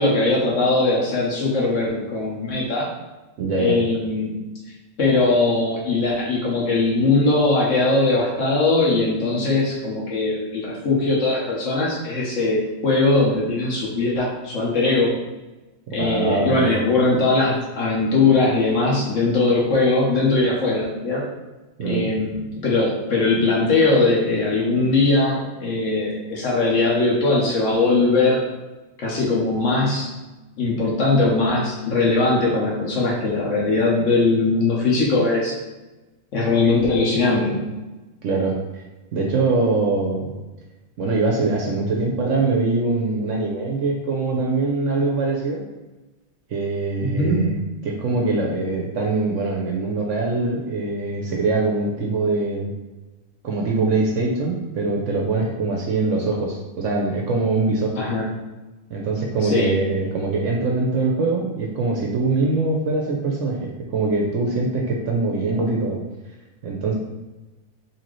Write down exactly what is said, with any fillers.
lo que había tratado de hacer Zuckerberg con Meta. Ya. Eh, pero, y, la, y como que el mundo ha quedado devastado y entonces como que el refugio de todas las personas es ese juego donde tienen sus vidas, su alter ego. Eh, y bueno, y Wow. ocurren todas las aventuras y demás dentro del juego, dentro y afuera, ¿ya? Mm. Eh, pero, pero el planteo de que algún día eh, esa realidad virtual se va a volver casi como más importante o más relevante para las personas que la realidad del mundo físico es, es realmente alucinante. Claro. De hecho, bueno, yo hace, hace mucho tiempo atrás me vi un, un anime que es como también algo parecido, que, que es como que la, eh, tan, bueno, en el mundo real eh, se crea como un tipo de, como tipo PlayStation, pero te lo pones como así en los ojos, o sea, es como un visor. Ajá. Entonces como Sí, que, como que entras dentro del juego y es como si tú mismo fueras el personaje, es como que tú sientes que estás moviendo y todo. Entonces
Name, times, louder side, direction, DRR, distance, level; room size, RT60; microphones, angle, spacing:
voice 1, 0.0-2.9 3.6-4.4 5.0-15.1 15.9-21.2 21.8-28.4 29.0-30.1 30.6-35.6 36.3-37.7 47.0-47.6 58.0-58.3 59.4-59.8, left 3 dB, 60° left, -3 dB, 1.1 m, -20 dB
voice 2, 3.4-3.9 16.0-16.7 21.8-22.1 38.2-38.6 39.1-40.3 41.0-45.6 46.5-47.6 47.8-52.7 53.4-57.9 58.9-66.0 66.6-66.9, right 3 dB, 65° right, -1 dB, 0.8 m, -23 dB
4.2 x 2.6 x 3.0 m, 1.1 s
omnidirectional pair, 1.6 m